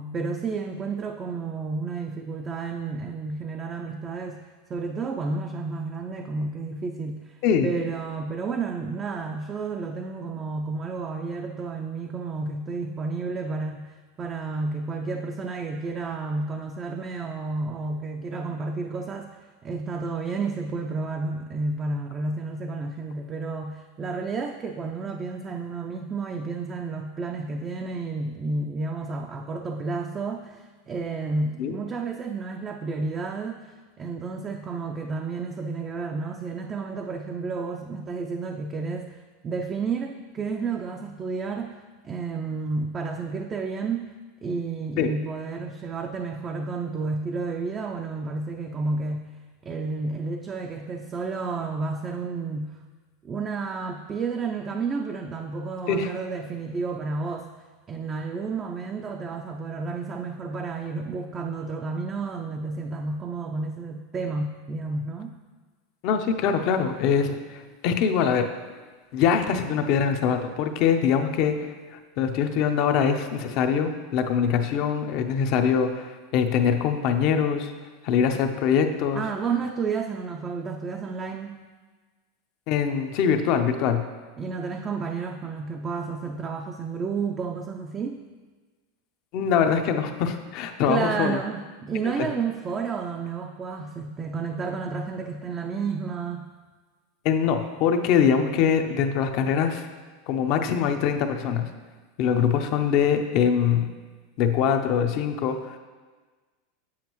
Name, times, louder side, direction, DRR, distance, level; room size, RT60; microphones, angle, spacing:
voice 1, 0.0-4.4 4.7-13.9 14.2-19.4 19.6-33.7 34.0-39.2 39.4-41.8 42.0-44.1 44.4-49.3 49.6-52.8 53.2-57.5 57.9-65.3 79.1-81.6 84.4-88.2 90.9-96.5, right 4 dB, 25° right, 3 dB, 0.4 m, -31 dB
voice 2, 66.0-68.4 69.1-77.7 78.0-79.2 82.7-84.0 89.3-91.4 97.2-99.9 100.3-101.7 102.2-103.9 104.4-105.8, left 7 dB, 50° left, 7 dB, 0.6 m, -23 dB
7.3 x 7.2 x 3.0 m, 1.4 s
supercardioid pair, 135°, 0 cm